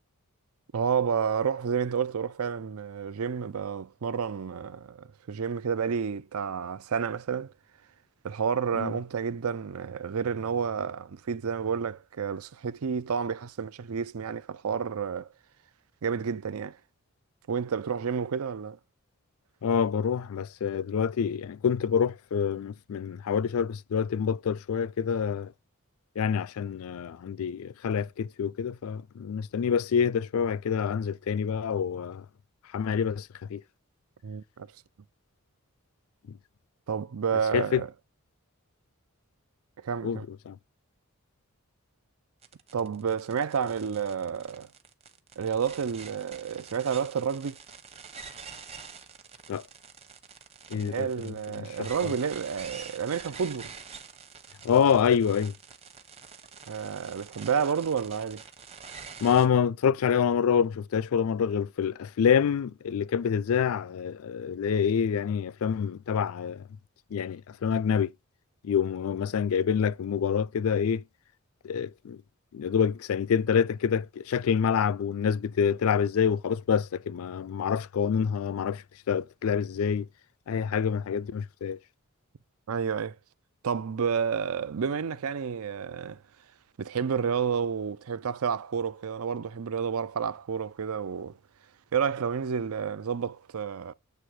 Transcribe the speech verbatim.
اه بروح زي ما انت قلت، بروح فعلا جيم، بتمرن في جيم كده بقالي بتاع سنة مثلا. الحوار امم. ممتع جدا، غير ان هو مفيد زي ما بقول لك لصحتي، طبعا بيحسن من شكل جسمي يعني، فالحوار جامد جدا يعني. وانت بتروح جيم وكده ولا؟ اه بروح، بس دلوقتي يعني كنت بروح في من حوالي شهر، بس دلوقتي مبطل شوية كده. يعني عشان آه، عندي خلع في كتفي وكده، فمستنيه بس يهدى شوية وبعد كده أنزل تاني بقى وحمل عليه بس خفيف. مم، عارف. طب بس هي الفكرة. آه، كمل قول كمل. قول سامع. طب سمعت عن ال- الرياضات ال- سمعت عن رياضة الرجبي؟ لا، ايه اللي هي ده؟ ال- مش الرجبي، اللي هي الامريكان فوتبول. اه ايوه ايوه. آه، بتحبها برضو ولا عادي؟ ما ما اتفرجتش عليها ولا مرة، ولا ما شفتهاش ولا مرة غير في الأفلام اللي كانت بتتذاع، آه، اللي هي إيه يعني، أفلام تبع آه، يعني أفلام أجنبي. يوم مثلا جايبين لك مباراة كده إيه، آه، يا دوبك ثانيتين تلاتة كده شكل الملعب والناس بتلعب إزاي وخلاص، بس لكن ما ما أعرفش قوانينها، ما أعرفش بتشتغل بتتلعب إزاي. أي حاجة من الحاجات دي ما شفتهاش. ايوه ايوه. طب آه، بما انك يعني آه، بتحب الرياضة وبتحب تعرف تلعب كورة وكده، انا برضو بحب الرياضة، بعرف العب كورة وكده و... ايه رأيك لو ننزل آه، نظبط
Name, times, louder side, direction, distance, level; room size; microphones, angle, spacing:
voice 1, 0.7-7.5 8.2-15.3 16.0-16.8 17.5-18.8 34.2-34.7 36.9-37.9 39.8-40.3 42.7-44.7 45.4-47.6 50.7-53.7 56.7-58.4 82.7-83.2 83.6-86.2 86.8-91.4 91.9-93.9, right 6 dB, 80° right, 0.5 m, -30 dB
voice 2, 19.6-25.5 26.2-32.3 32.7-33.6 36.3-36.4 37.5-37.8 40.0-40.6 49.5-49.6 50.7-52.1 54.6-55.5 59.2-66.7 67.1-68.1 68.6-71.0 71.6-72.2 72.5-80.1 80.5-81.8, left 7 dB, 75° left, 0.4 m, -27 dB
sound 1, 42.4-59.5, right 6 dB, 30° right, 0.9 m, -46 dB
8.0 x 3.3 x 6.3 m
head